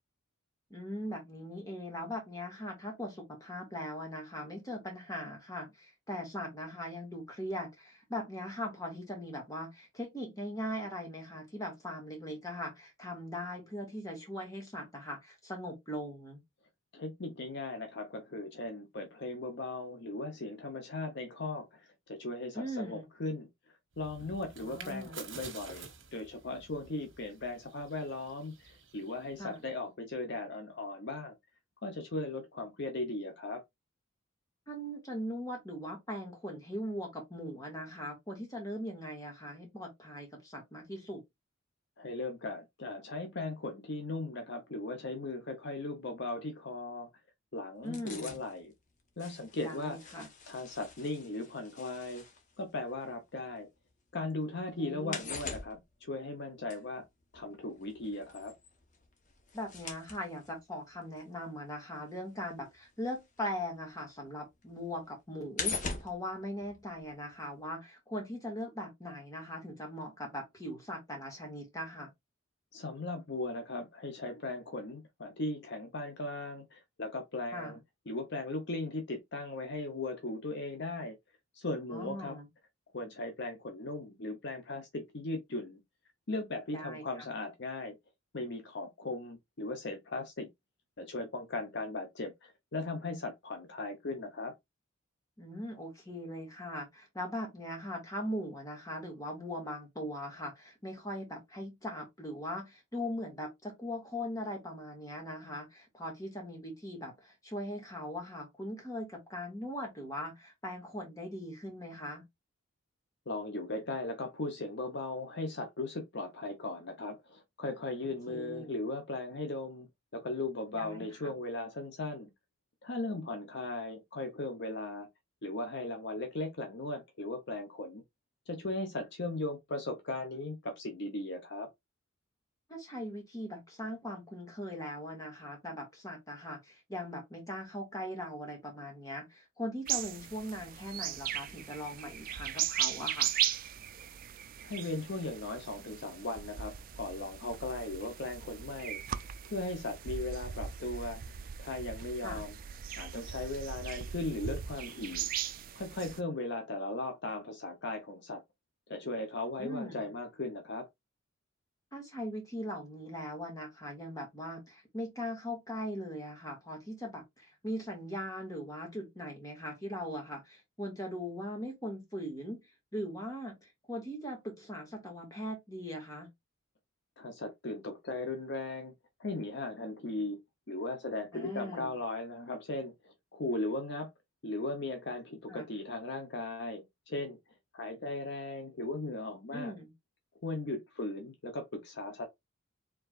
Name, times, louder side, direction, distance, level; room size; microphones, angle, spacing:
voice 1, 0.7-16.4 22.5-23.0 24.6-25.2 29.4-29.6 34.7-41.2 47.8-48.4 49.6-50.3 54.8-55.3 59.5-72.1 77.5-77.8 81.9-82.5 86.7-87.3 95.4-112.2 118.3-118.7 120.7-121.3 132.7-143.3 152.2-152.5 159.6-160.1 161.9-172.6 172.9-176.3 181.3-181.9 185.5-185.7 189.5-189.9, equal, 15° left, 1.9 m, -40 dB
voice 2, 16.9-23.5 24.0-31.3 31.8-33.6 42.0-47.1 47.5-48.7 49.2-52.2 52.6-53.7 54.1-57.0 57.3-58.5 72.7-77.8 78.1-81.2 81.5-82.4 82.9-85.8 86.3-87.9 88.3-90.5 91.0-94.5 113.3-119.9 120.1-122.3 122.8-125.1 125.4-128.0 128.5-131.7 144.6-149.2 149.5-151.2 151.6-152.6 153.0-155.3 155.7-158.4 158.9-160.9 177.2-178.9 179.2-180.4 180.7-184.1 184.4-187.4 187.7-189.7 190.4-192.3, left 2 dB, 55° left, 0.8 m, -38 dB
sound 1, 23.9-29.7, right 6 dB, 65° right, 1.4 m, -51 dB
sound 2, 47.8-53.9 54.2-63.9 64.2-67.3 67.6-67.7, left 4 dB, 40° left, 1.1 m, -43 dB
sound 3, 139.9-156.2, right 10 dB, 45° right, 0.3 m, -38 dB
4.6 x 3.7 x 2.4 m
head